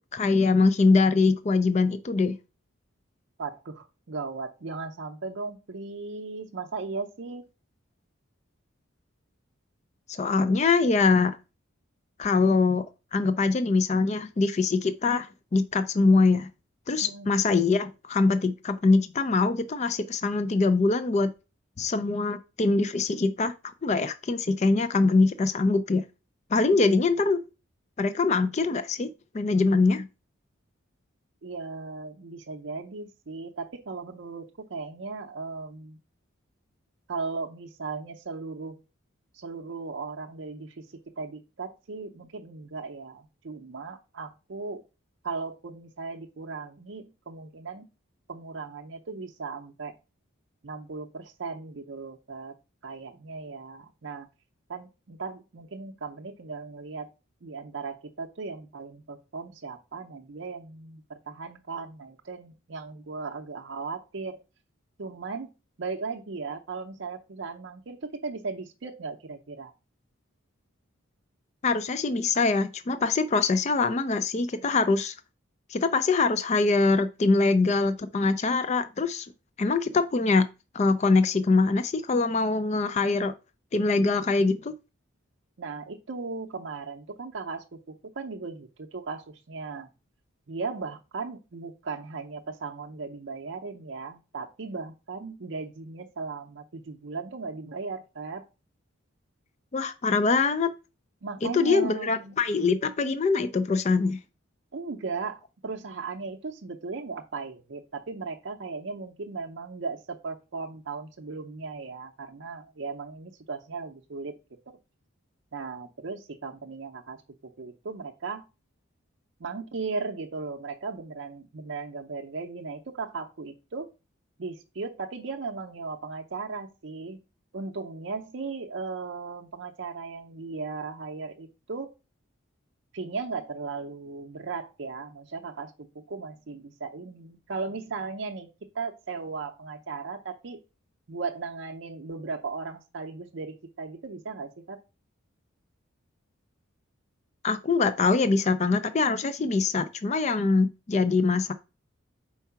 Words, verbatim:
kayak menghindari kewajiban itu deh. Waduh, gawat. Jangan sampai dong, please. Masa iya sih? Soalnya ya kalau anggap aja nih misalnya divisi kita di-cut semua ya. Terus Hmm. masa iya company company kita mau gitu ngasih pesangon tiga bulan buat semua tim divisi kita? Aku nggak yakin sih, kayaknya company kita sanggup ya. Paling jadinya ntar mereka mangkir nggak sih manajemennya? Ya, bisa jadi sih. Tapi kalau menurutku kayaknya em, kalau misalnya seluruh seluruh orang dari divisi kita di-cut sih mungkin enggak ya. Cuma aku kalaupun misalnya dikurangi, kemungkinan pengurangannya tuh bisa sampai enam puluh persen gitu loh, Kak. Kayaknya ya. Nah, kan ntar mungkin company tinggal ngelihat di antara kita tuh yang paling perform siapa, nah dia yang pertahankan. Nah itu yang, yang gue agak khawatir. Cuman balik lagi ya, kalau misalnya perusahaan mangkir tuh kita bisa dispute nggak kira-kira? Harusnya sih bisa ya, cuma pasti prosesnya lama nggak sih? Kita harus, kita pasti harus hire tim legal atau pengacara. Terus emang kita punya uh, koneksi kemana sih kalau mau nge-hire tim legal kayak gitu? Nah itu kemarin tuh kan kakak sepupuku kan juga gitu tuh kasusnya. Dia bahkan bukan hanya pesangon gak dibayarin ya, tapi bahkan gajinya selama tujuh bulan tuh gak dibayar, Feb. Wah, parah banget. Makanya, itu dia beneran pilot apa gimana itu perusahaannya? Enggak, perusahaannya itu sebetulnya nggak pilot, tapi mereka kayaknya mungkin memang nggak se-perform tahun sebelumnya ya, karena ya emang ini situasinya lebih sulit gitu. Nah, terus si company-nya kakak sepupuku itu mereka mangkir gitu loh, mereka beneran beneran nggak bayar gaji. Nah itu kakakku itu dispute, tapi dia memang nyewa pengacara sih. Untungnya sih eh, pengacara yang dia hire itu fee-nya nggak terlalu berat ya, maksudnya kakak sepupuku masih bisa ini. Kalau misalnya nih kita sewa pengacara tapi buat nanganin beberapa orang sekaligus dari kita gitu, bisa nggak sih, Kak? Aku nggak tahu ya bisa apa enggak, tapi harusnya sih bisa. Cuma yang jadi masak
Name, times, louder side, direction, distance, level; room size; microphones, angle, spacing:
voice 1, 0.1-2.4 10.1-11.4 12.2-12.8 13.1-16.5 16.9-21.3 21.8-23.5 23.8-26.0 26.5-27.4 28.0-29.1 29.3-30.0 71.6-75.1 75.7-79.3 79.6-80.5 80.7-83.3 83.7-84.7 99.7-100.7 101.5-104.2 147.4-151.5, left 3 dB, 30° left, 0.3 m, -23 dB
voice 2, 3.4-7.4 17.0-17.3 31.4-36.0 37.1-38.8 39.3-40.9 41.2-44.8 45.2-47.9 48.3-49.9 50.6-52.5 52.8-54.3 54.7-57.1 57.4-64.4 65.0-65.5 65.8-69.7 85.6-89.9 90.5-98.5 101.2-102.4 104.7-114.3 115.5-118.5 119.4-123.9 124.4-127.2 127.5-131.9 132.9-138.5 138.7-140.6 141.1-144.8, right 4 dB, 60° right, 0.6 m, -37 dB
4.6 x 4.5 x 5.6 m
head